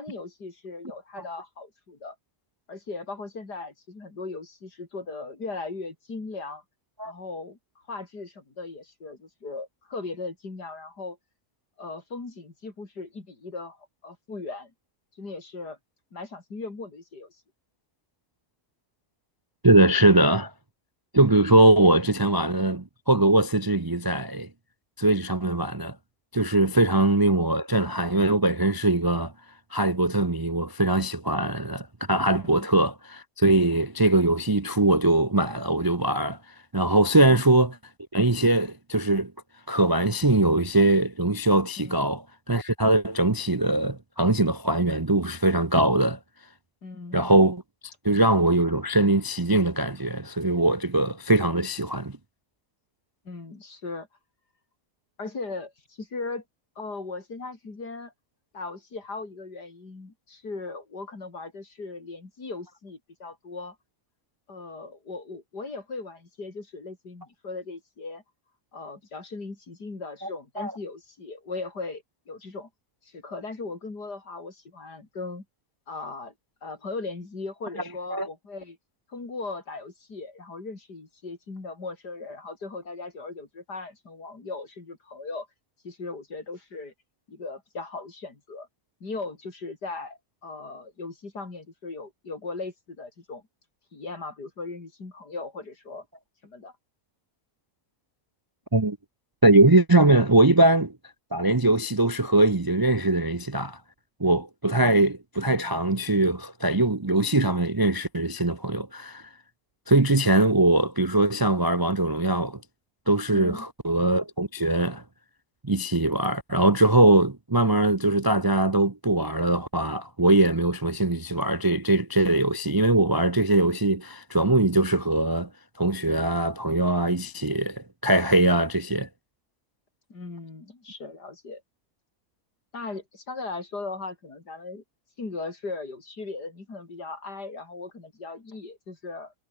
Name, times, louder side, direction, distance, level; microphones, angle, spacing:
voice 1, 0.0-2.1 2.7-6.6 7.0-7.6 7.9-11.2 11.8-14.7 15.2-15.8 16.1-17.4 32.4-32.7 41.8-42.1 46.8-47.2 53.2-54.1 55.2-56.4 56.8-58.1 58.5-63.8 64.5-68.2 68.7-72.7 73.0-75.4 75.9-76.3 76.6-78.8 79.1-85.5 85.8-86.9 87.3-88.7 89.0-93.4 93.9-96.0 96.4-96.7 113.3-113.7 130.1-131.6 132.7-134.8 135.2-139.5, left 3 dB, 80° left, 4.8 m, -38 dB
voice 2, 19.6-20.5 21.1-24.5 25.0-25.9 26.3-29.3 29.7-36.4 36.7-37.7 38.1-39.3 39.7-46.2 47.1-47.6 48.0-52.1 70.6-70.7 78.1-78.3 98.7-99.0 99.4-100.9 101.3-103.8 104.2-109.2 109.9-112.6 113.1-115.0 115.6-125.5 125.8-129.1, right 2 dB, 25° right, 0.4 m, -21 dB
omnidirectional pair, 1.7 m